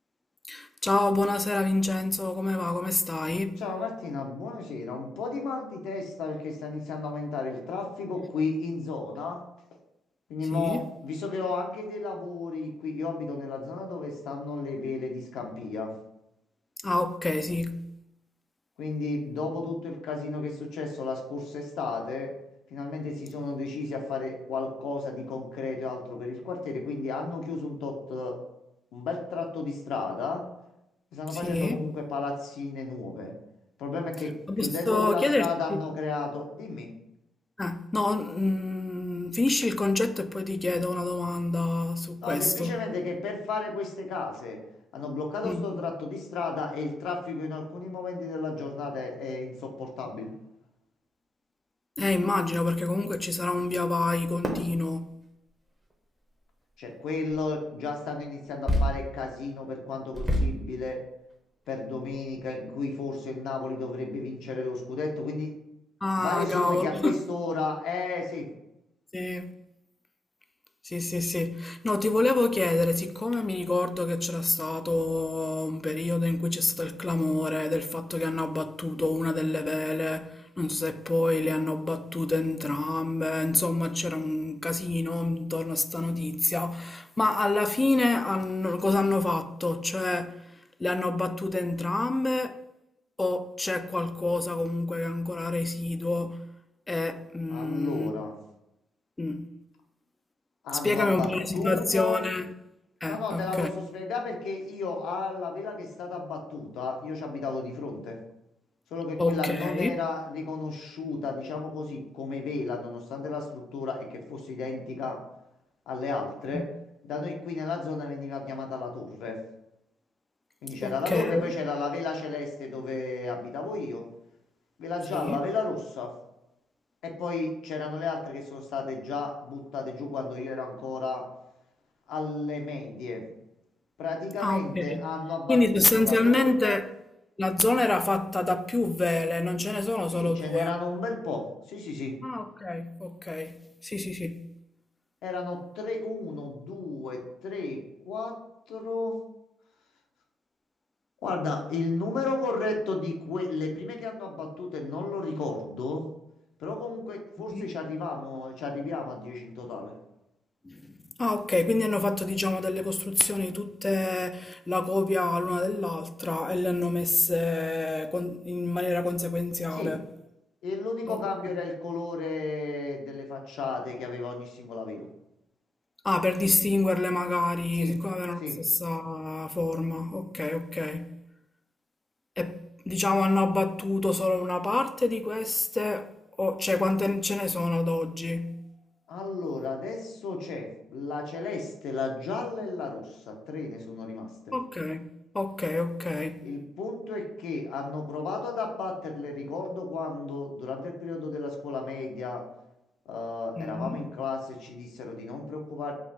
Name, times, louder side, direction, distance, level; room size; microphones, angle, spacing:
voice 1, 0.5-3.6 10.5-10.8 16.8-17.9 31.3-31.8 34.5-35.8 37.6-42.8 45.4-45.6 52.0-55.1 66.0-67.2 69.1-69.5 70.8-90.4 90.8-92.6 93.2-96.4 96.9-98.1 99.2-99.5 100.8-102.5 103.0-103.7 109.2-109.9 116.5-116.6 120.8-121.4 125.1-125.4 134.4-135.0 135.5-136.8 137.4-140.7 142.2-144.4 157.5-157.7 160.6-160.9 161.2-170.0 171.1-171.2 176.0-181.1 182.4-182.6 182.9-186.1 186.4-188.6 194.5-196.5 203.6-204.0, left 2 dB, 20° left, 0.3 m, -27 dB
voice 2, 3.6-9.4 10.3-16.0 18.8-22.3 22.7-28.4 28.9-30.5 31.1-33.3 33.8-36.9 42.2-44.6 44.9-50.3 56.8-61.0 61.7-65.5 66.2-68.5 97.5-98.4 100.6-102.2 103.1-108.2 108.9-115.2 115.9-116.6 117.0-119.4 120.6-124.1 124.8-126.1 127.0-131.3 132.1-133.3 134.0-136.8 140.1-142.2 145.2-148.4 148.7-149.2 151.2-156.0 156.6-159.9 169.7-169.9 170.6-175.1 177.8-178.0 178.4-178.6 189.1-194.6 196.4-202.4 203.1-205.9, left 3 dB, 85° left, 0.7 m, -33 dB
sound 1, 54.4-54.7 55.9-56.0 57.3-57.4 58.7-59.2 59.5-59.6 60.1-60.7 61.3-61.4 61.7-61.8 62.1-62.4, equal, 15° right, 0.8 m, -27 dB
3.6 x 2.4 x 3.9 m
cardioid pair, 90°, 0 cm